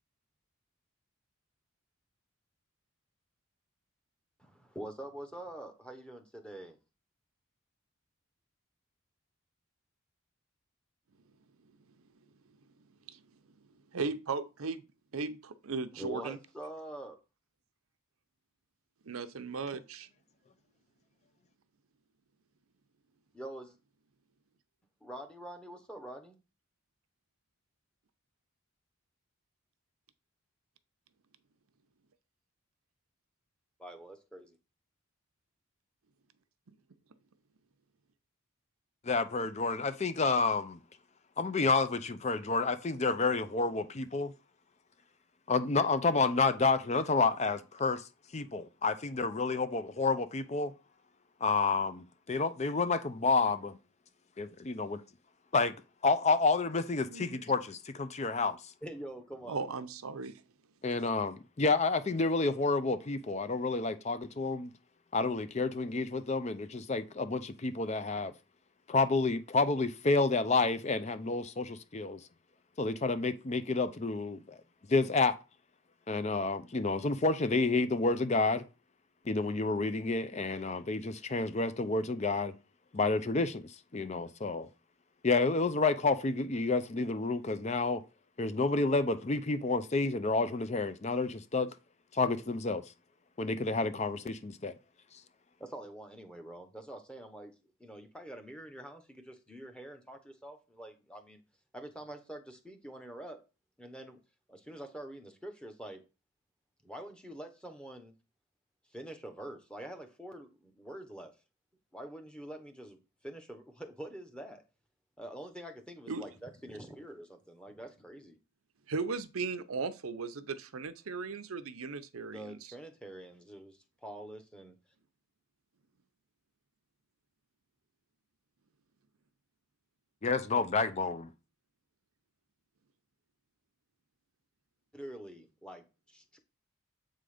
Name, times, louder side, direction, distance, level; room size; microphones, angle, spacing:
voice 1, 4.4-6.8 16.0-17.2 23.3-23.8 25.0-26.4 33.8-34.6 58.8-59.6 95.6-97.5 97.8-101.4 101.7-103.4 103.8-104.2 104.5-106.0 106.8-108.1 108.9-111.3 111.9-113.0 113.2-114.6 115.2-118.4 122.3-124.8 134.9-136.4, right 1 dB, 5° left, 1.0 m, -46 dB
voice 2, 13.9-14.8 15.1-16.4 19.0-20.1 57.0-57.4 59.5-60.4 116.1-116.3 118.9-122.7, right 4 dB, 85° right, 0.7 m, -37 dB
voice 3, 39.0-40.8 41.4-44.3 45.5-48.0 48.3-50.7 51.4-53.8 54.4-55.0 55.5-55.7 56.0-58.6 60.8-64.7 65.1-68.3 68.9-72.2 72.8-74.6 74.9-75.4 76.1-78.6 79.3-82.5 82.9-84.7 85.2-88.0 88.4-91.7 92.1-92.8 93.4-94.7 130.2-131.3, left 3 dB, 30° left, 0.5 m, -29 dB
7.7 x 3.8 x 5.0 m
head